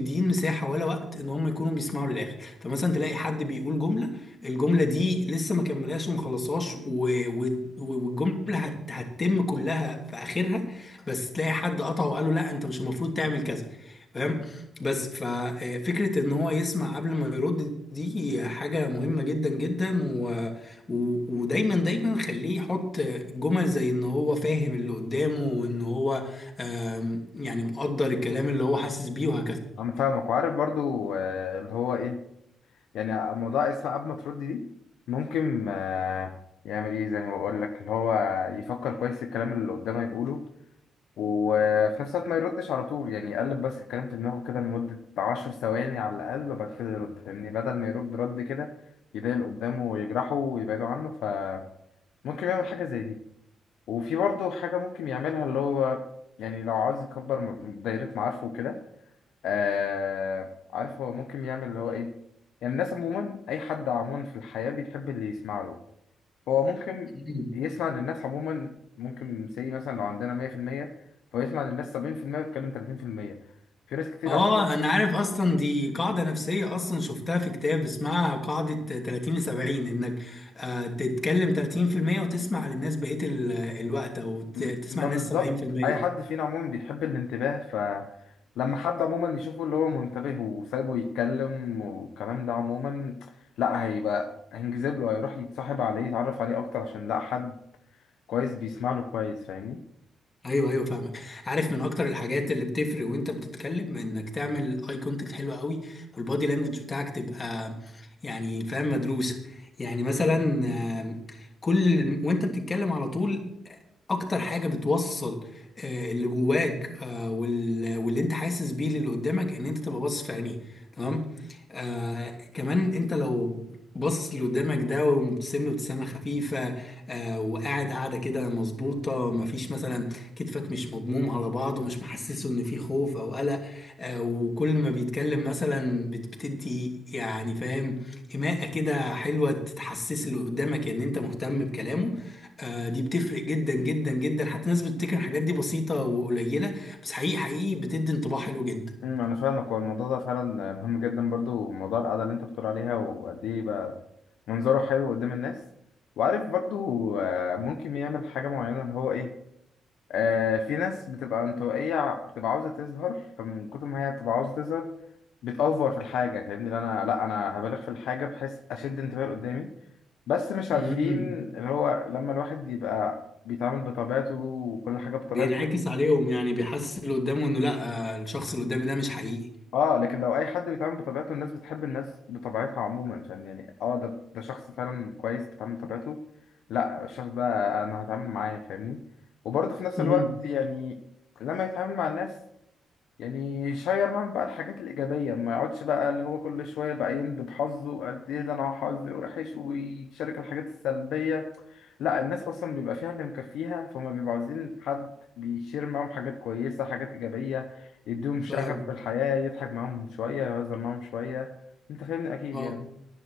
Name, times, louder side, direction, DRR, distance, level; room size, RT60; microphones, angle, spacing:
voice 1, 0.0-29.6 67.1-67.5 74.2-86.0 100.4-113.4 114.1-123.6 123.9-148.9 170.7-171.3 175.3-179.5 190.0-190.3 208.5-208.8 212.5-212.7, left 2 dB, 30° left, 1 dB, 2.9 m, -28 dB
voice 2, 29.8-32.2 32.9-34.6 35.1-36.4 36.6-40.4 41.2-48.7 49.1-51.6 52.2-53.2 53.9-56.0 56.4-58.8 59.4-62.1 62.6-65.8 66.5-67.1 67.5-70.9 71.3-73.4 73.9-74.6 84.5-85.5 85.8-88.1 88.6-93.2 93.6-97.5 98.3-99.8 105.4-105.5 149.0-154.0 154.5-155.6 156.2-159.3 160.1-164.9 165.4-169.7 170.3-173.2 173.4-175.7 179.7-186.2 186.7-189.0 189.4-191.0 191.4-192.4 193.2-205.1 205.4-211.5 211.9-212.8, left 7 dB, 85° left, 5 dB, 0.9 m, -30 dB
11.0 x 9.9 x 6.2 m, 0.81 s
cardioid pair, 100°, 0 cm